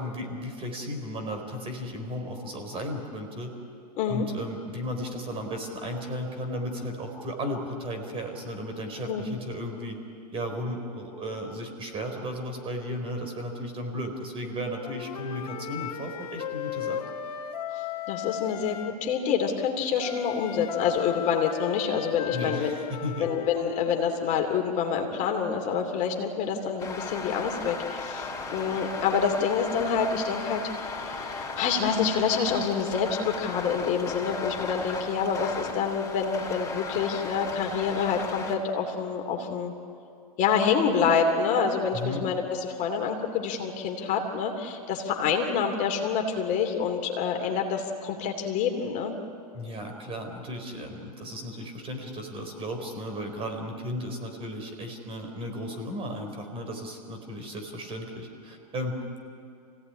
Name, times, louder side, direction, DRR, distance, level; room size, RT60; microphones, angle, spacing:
voice 1, 0.0-3.5 4.1-10.0 10.3-17.0 22.3-23.3 41.9-42.3 49.5-59.0, equal, 25° right, 5 dB, 4.4 m, -35 dB
voice 2, 4.0-4.3 9.1-9.2 17.7-22.8 23.2-30.6 30.9-39.7 40.4-49.2, left 6 dB, 40° left, 2 dB, 2.9 m, -27 dB
Wind instrument woodwind instrument, 14.8-19.0 20.0-23.9, left 8 dB, 65° left, 2.0 m, -36 dB
sound 1, 26.8-38.5, left 4 dB, 15° left, 4.3 m, -36 dB
25.5 x 17.0 x 9.8 m, 2.5 s
hypercardioid pair, 115°, 21 cm